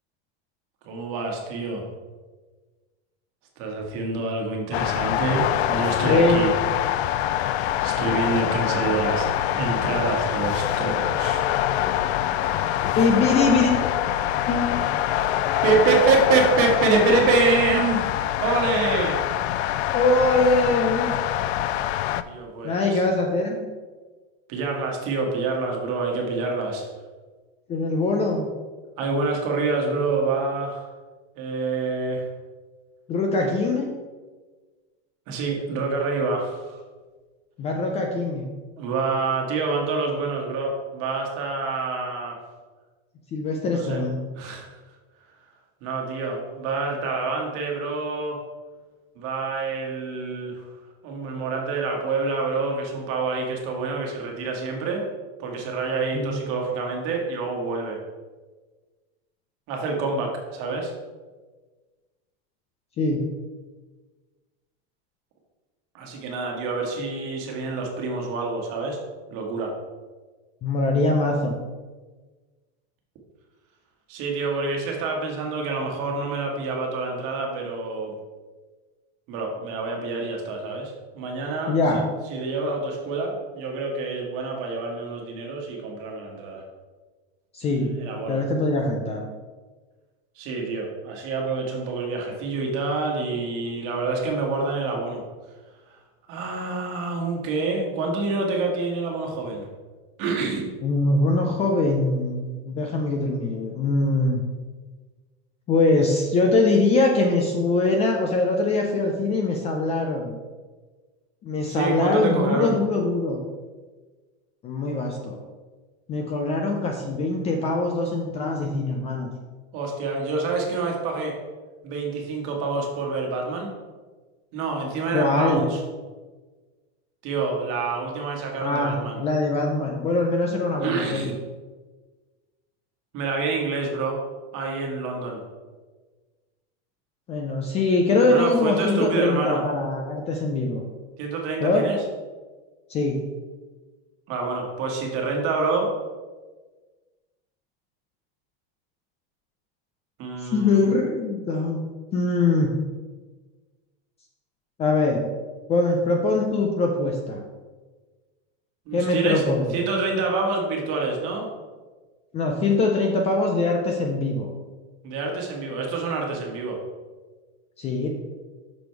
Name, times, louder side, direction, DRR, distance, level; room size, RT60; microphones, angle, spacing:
voice 1, 0.8-1.8 3.6-6.5 7.8-9.3 9.5-11.5 15.6-19.2 22.0-23.0 24.5-26.9 29.0-30.9 31.4-32.3 33.4-33.5 35.3-36.8 38.8-42.4 43.7-44.0 44.3-44.6 45.8-48.4 49.1-50.6 51.0-55.0 55.4-58.0 59.7-60.9 65.9-69.0 69.3-69.7 74.1-78.1 79.3-81.8 82.3-86.6 87.8-88.4 90.4-95.2 96.3-99.6 100.2-100.7 111.7-112.8 119.7-121.3 121.8-123.7 124.5-125.8 127.2-129.2 130.8-131.3 133.1-134.2 134.5-135.4 138.3-139.6 141.2-142.0 144.3-145.9 150.2-150.9 158.9-161.5 165.0-166.8, right 3 dB, 40° right, 0 dB, 1.5 m, -26 dB
sound 1, 4.7-22.2, left 12 dB, 80° left, 0.5 m, -25 dB
voice 2, 6.0-6.4 13.0-13.7 14.5-14.7 19.9-21.1 22.6-23.6 27.7-28.5 33.1-33.9 37.6-38.5 43.3-44.2 56.1-56.3 63.0-63.2 70.6-71.6 81.7-82.0 87.5-87.9 88.3-89.3 100.8-104.4 105.7-110.4 111.4-113.4 114.6-115.4 116.1-119.3 125.1-125.6 128.6-131.3 137.3-140.8 141.6-141.8 142.9-143.2 150.4-151.9 152.1-152.8 154.8-155.3 155.7-157.4 158.9-159.7 162.3-164.5 167.8-168.1, left 3 dB, 20° left, 2 dB, 0.5 m, -22 dB
6.2 x 5.1 x 4.6 m, 1.3 s
supercardioid pair, 160°, 32 cm